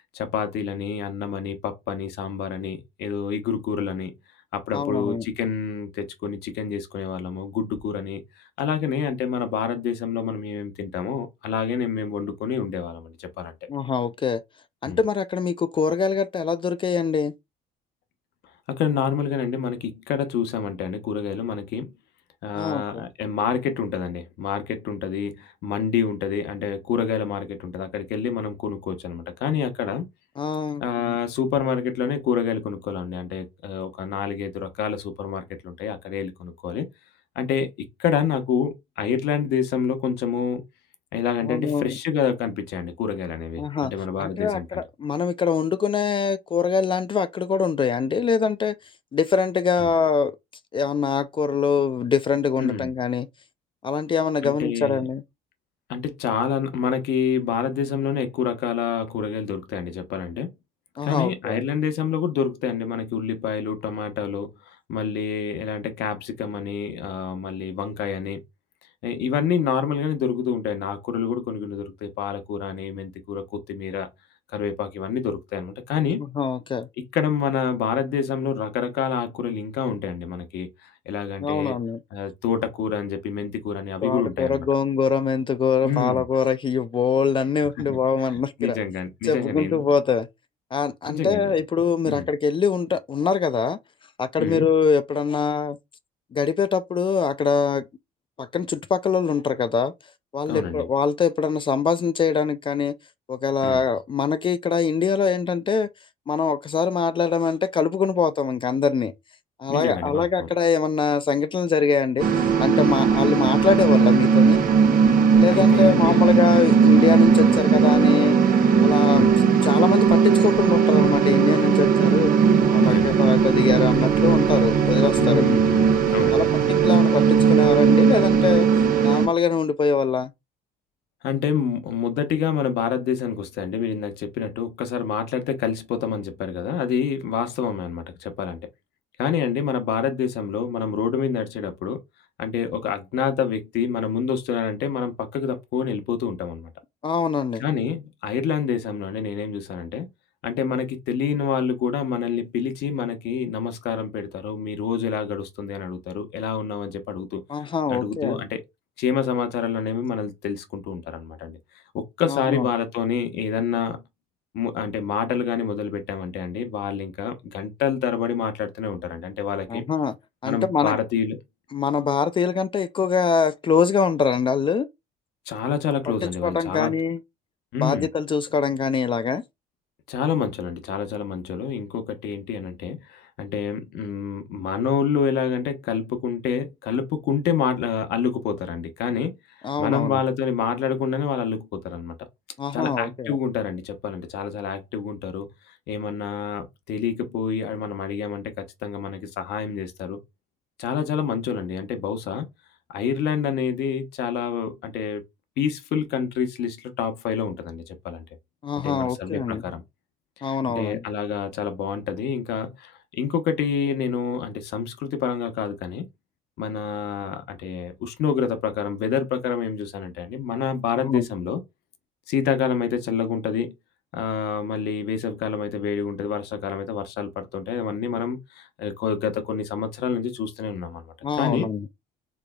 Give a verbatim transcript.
చపాతీలని, అన్నమని, పప్పని, సాంబారని, ఏదో ఇగురు కూరలని, అప్పుడప్పుడు అవునవును. చికెన్ తెచ్చుకొని చికెన్ జేసుకునేవాళ్ళము. గుడ్డు కూరని, అలాగనే అంటే మన భారతదేశంలో మనం ఏమేమి తింటామో అలాగనే మేము వండుకొని ఉండేవాళ్ళమండి చెప్పాలంటే. ఆహా! ఓకే. అంటే హ్మ్. మరక్కడ మీకు కూరగాయలు గట్టా ఎలా దొరికేయండి? అక్కడ నార్మల్‌గానండి మనకి ఇక్కడ చూసామంటే అండి కూరగాయలు మనకి ఆ! ఆహ్, ఓకే. మార్కెట్ ఉంటదండి. మార్కెట్ ఉంటది. మండీ ఉంటది. అంటే కూరగాయల మార్కెట్ ఉంటది. అక్కడికెళ్ళి మనం కొనుక్కోవచ్చనమాట. కానీ అక్కడ ఆ! ఆహ్, సూపర్ మార్కెట్‌లోనే కూరగాయలు కొనుక్కోవాలండి. అంటే ఆహ్, ఒక నాలుగు, ఐదు రకాల సూపర్ మార్కెట్‌లుంటాయి. అక్కడే ఎళ్లి కొనుక్కోవాలి. అంటే ఇక్కడ నాకు ఐర్లాండ్ దేశంలో కొంచెము ఎలాగంటే అండి అవునవును. ఫ్రెష్‌గా కనిపించాయండి కూరగాయలనేవి. ఆహా! అంటే మన అంటే భారతదేశం అక్కడ కంటే. మనం ఇక్కడ వండుకునే కూరగాయలు లాంటివి అక్కడ కూడా ఉంటాయా అండి? లేదంటే డిఫరెంట్‌గా హ్మ్. ఏమన్నా ఆకుకూరలు డిఫరెంట్‌గా హ్మ్. ఉండటం కానీ, అలాంటియేమన్నా అంటే గమనించారా అండి? అంటే చాలా న మనకి భారతదేశంలోనే ఎక్కువ రకాల కూరగాయలు దొరుకుతాయండి చెప్పాలంటే. ఆహా! కానీ ఓకే. ఐర్లాండ్ దేశంలో కూడా దొరుకుతాయండి. మనకి ఉల్లిపాయలు, టమాటాలు, మళ్ళీ ఎలా అంటే క్యాప్సికమ్ అని, ఆహ్, మళ్ళీ వంకాయని, ఇ ఇవన్నీ నార్మల్‌గానే దొరుకుతూ ఉంటాయండి. ఆకుకూరలు కూడా కొన్ని కొన్ని దొరుకుతాయి. పాలకూర అని, మెంతికూర, కొత్తిమీర, కరివేపాకు ఇవన్నీ దొరుకుతాయనమాట. కానీ ఆహా! ఓకే. ఇక్కడ మన భారతదేశంలో రకరకాల ఆకుకూరలు ఇంకా ఉంటాయండి మనకి. ఎలాగంటే అవునవును. ఆహ్, తోటకూర అని చెప్పి, మెంతికూర అని అవి గూడా తోటకూర, ఉంటాయనమాట. గోంగూర, మెంతికూర, హ్మ్. పాలకూర ఇయి బోలెడన్ని ఉండి బాబు మన దగ్గర. నిజంగానే. నిజంగానే. చెప్పుకుంటూ పోతే. ఆహ్, అంటే నిజంగానే. ఇప్పుడు హ్మ్. మీరక్కడికెళ్ళి ఉంట ఉన్నారు కదా! అక్కడ హ్మ్. మీరు ఎప్పుడన్నా గడిపేటప్పుడు అక్కడ పక్కన చుట్టుపక్కలోళ్ళుంటారు కదా! వాళ్ళెప్పు అవునండి. వాళ్ళతో ఎప్పుడన్నా సంభాషణ చేయడానికి కానీ, ఒకేళ హ్మ్. మనకి ఇక్కడ ఇండియాలో ఏంటంటే, మనం ఒక్కసారి మాట్లాడామంటే కలుపుకొని పోతాం ఇంక అందరిని. అలాగా నిజమండి. అలాగా వాస్తవం. అక్కడ ఏమన్నా సంఘటనలు జరిగాయండి? అంటే మా ఆళ్ళు మాట్లాడేవాళ్ళా మీతోని? అయితే లేదంటే మామూలుగా ఇండియా నుంచొచ్చారు కదా! అని అలా చాలామంది పట్టించుకోకుండా ఉంటారనమాట. ఇండియా నుంచొచ్చారు, మా హ్మ్. దగ్గర ఫోటో దిగారు అన్నట్లు ఉంటారు. వదిలేస్తారు. అలా అవునండి. పట్టింపులేమన్నా పట్టించుకునేవారండి? లేదంటే నార్మల్‌గానే ఉండిపోయేవాళ్ళా? అంటే మొ మొదటిగా మన భారతదేశానికొస్తే అండి మీరిందాక చెప్పినట్టు ఒక్కసారి మాట్లాడితే కలిసిపోతామని చెప్పారు గదా! అది వాస్తవమే అనమాట చెప్పాలంటే. కానీ అండి మన భారతదేశంలో మనం రోడ్డు మీద నడిచేటప్పుడు అంటే ఒక అజ్ఞాత వ్యక్తి మన ముందొస్తున్నాడంటే మనం పక్కకు తప్పుకొని ఎళ్ళిపోతూ ఉంటామనమాట. అవునండి. కానీ ఐర్లాండ్ దేశంలో అండి నేనేం జూసానంటే, అంటే మనకి తెలియని వాళ్ళు కూడా మనల్ని పిలిచి మనకి నమస్కారం పెడతారు. "మీ రోజు ఎలా గడుస్తుంది?" అని అడుగుతారు. "ఎలా ఉన్నావు?" అని చెప్పి అడుగుతూ, ఆహా! ఓకే. అడుగుతూ అంటే క్షేమ సమాచారాలనేవి మనల్ని తెలుసుకుంటూ ఉంటారనమాట అండి. ఒక్కసారి ఆహా! వాళ్ళతోని ఏదన్నా ము అంటే మాటలు గాని మొదలుపెట్టామంటే అండి, వాళ్ళింకా గంటల తరబడి మాట్లాడుతూనే ఉంటారండి. అంటే వాళ్ళకి ఆహా! మనం అంటే మన భారతీయులు మన భారతీయుల కంటే ఎక్కువగా క్లోజ్‌గా ఉంటారండి ఆళ్ళు? చాలా చాలా క్లోజ్ అండి వాళ్ళు. పట్టించుకోవటం చాలా కానీ, హ్మ్. బాధ్యతలు చూసుకోవడం కానీ ఇలాగా? చాలా మంచోళ్ళండి. చాలా చాలా మంచోళ్ళు. ఇంకొకటి ఏంటి అనంటే, అంటే హ్మ్, మనోళ్ళు ఎలాగంటే కలుపుకుంటే, కలుపుకుంటే మాట్లా అల్లుకుపోతారండి. కానీ, మనం అవునవును. వాళ్ళతోని మాట్లాడకుండానే వాళ్ళు అల్లుకుపోతారనమాట. ఆహా! చాలా ఓకే. యాక్టివ్‌గుంటారండి చెప్పాలంటే. చాలా చాలా యాక్టివ్‌గుంటారు. ఏమన్నా తెలియకపోయి ఆహ్, మనం అడిగామంటే ఖచ్చితంగా మనకి సహాయం జేస్తారు. చాలా చాలా మంచోళ్ళండి. అంటే బహుశా ఐర్లాండ్ అనేది చాలా అంటే పీస్‌ఫుల్ కంట్రీస్ లిస్ట్‌లో టాప్ ఐదులో ఉంటదండి చెప్పాలంటే. అంటే ఆహా! మన ఓకే సర్వే అండి. ప్రకారం. అంటే అవునవును. అలాగా చాలా బావుంటది. ఇంకా ఇంకొకటి నేను అంటే సంస్కృతి పరంగా కాదు కానీ, మన అంటే ఉష్ణోగ్రత ప్రకారం, వెదర్ ప్రకారం ఏం చూసానంటే అండి, మన అవును. భారతదేశంలో శీతాకాలం అయితే చల్లగుంటది. ఆహ్, మళ్ళీ వేసవికాలం అయితే వేడిగుంటది. వర్షాకాలం అయితే వర్షాలు పడుతుంటాయి. అవన్నీ మనం ఆహ్, కొ గత కొన్ని సంవత్సరాల నుంచి చూస్తూనే ఉన్నామనమాట. ఆ! కానీ అవునండి.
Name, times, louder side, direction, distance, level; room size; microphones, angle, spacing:
voice 1, 0.1-4.1 4.5-8.2 8.6-13.5 14.9-15.0 18.7-21.9 22.4-30.1 30.8-36.9 37.4-40.6 41.1-44.8 52.6-52.9 54.4-55.0 55.9-60.5 61.0-68.4 69.0-74.1 74.5-76.2 77.0-81.8 82.1-84.7 85.8-86.2 87.9-88.0 88.6-89.8 91.1-91.5 92.1-92.2 94.4-94.7 100.5-100.8 103.6-103.8 109.7-110.5 114.1-114.2 115.5-116.2 119.1-119.3 122.7-123.1 125.2-126.5 131.2-138.6 139.2-142.0 142.4-146.7 147.6-150.1 150.4-157.6 157.9-158.6 159.0-161.6 161.9-164.0 164.5-169.8 170.4-171.4 175.5-176.9 177.7-178.1 180.1-189.3 189.6-192.1 192.7-195.5 195.9-200.2 200.8-202.5 202.9-205.2 205.6-208.2 208.8-209.8 210.4-216.0 216.6-221.6 222.3-223.7 224.1-231.0 231.4-231.7, left 7 dB, 75° left, 0.8 m, -27 dB
voice 2, 4.7-5.3 13.7-14.4 14.8-17.3 22.5-23.0 30.4-31.1 41.5-42.0 43.6-43.9 44.2-48.7 49.1-50.3 50.7-53.3 53.8-55.2 61.0-61.6 76.2-76.9 81.4-82.0 84.0-88.8 89.2-90.3 90.7-93.8 94.2-95.8 96.3-97.8 98.4-99.9 100.3-102.9 103.3-105.9 106.3-109.1 109.6-114.6 115.4-118.4 118.8-119.3 119.6-122.3 122.7-125.4 126.3-128.7 129.0-130.3 147.0-147.6 157.5-158.4 162.3-162.7 169.7-170.1 170.4-171.0 171.7-174.9 176.4-177.2 177.8-179.4 189.6-190.2 192.6-193.3 208.6-209.6 210.4-211.0 221.0-221.2 231.2-231.9, left 6 dB, 30° left, 0.3 m, -23 dB
sound 1, 112.2-129.3, right 6 dB, 55° right, 0.9 m, -17 dB
3.9 x 3.0 x 2.2 m
cardioid pair, 110°, 17 cm